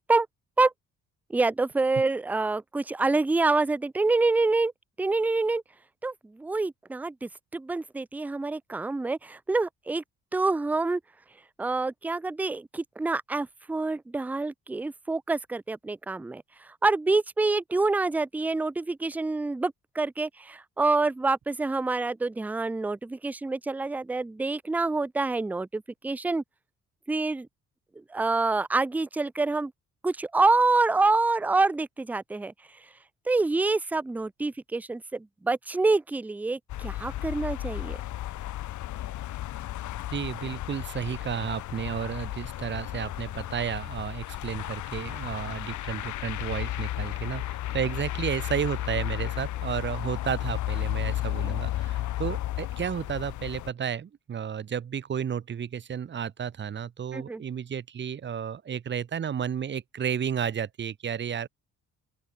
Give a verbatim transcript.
या तो फिर अ, कुछ अलग ही आवाज़ आती है टिन-टिन-टिन-टिन, टिन-टिन-टिन-टिन। तो वो इतना डिस्टर्बेंस देती है हमारे काम में। मतलब एक तो हम अ, क्या करते कितना एफर्ट डाल के फोकस करते अपने काम में, और बीच में ये ट्यून आ जाती है नोटिफिकेशन बप करके, और वापस से हमारा तो ध्यान नोटिफिकेशन में चला जाता है, देखना होता है नोटिफिकेशन। फिर अ, आगे चलकर हम कुछ और और और देखते जाते हैं। तो ये सब नोटिफिकेशन से बचने के लिए क्या करना चाहिए? जी, बिल्कुल सही कहा आपने और जिस तरह से आपने बताया अ, एक्सप्लेन करके अ, डिफरेंट डिफरेंट वॉइस निकाल के ना, तो एग्ज़ैक्टली ऐसा ही होता है मेरे साथ और होता था पहले मैं ऐसा बोलूँगा। तो अ, क्या होता था पहले पता है अ, जब भी कोई नोटिफ़िकेशन आता था ना तो हुँ, हुँ। इमीडिएटली अ, एक रहता है ना मन में एक क्रेविंग आ जाती है कि अरे यार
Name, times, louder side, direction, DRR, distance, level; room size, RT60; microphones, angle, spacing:
voice 1, 1.3-4.7 5.0-5.6 6.0-10.0 10.3-11.0 11.6-16.4 16.8-26.4 27.1-27.5 28.1-29.7 30.0-32.5 33.3-38.0 57.1-57.4, right 3 dB, 5° right, 0.4 m, -26 dB
sound 1, 36.7-53.7, left 14 dB, 75° left, 1.1 m, -33 dB
voice 2, 40.1-61.5, right 8 dB, 40° right, 0.9 m, -32 dB
open air
cardioid pair, 90°, 30 cm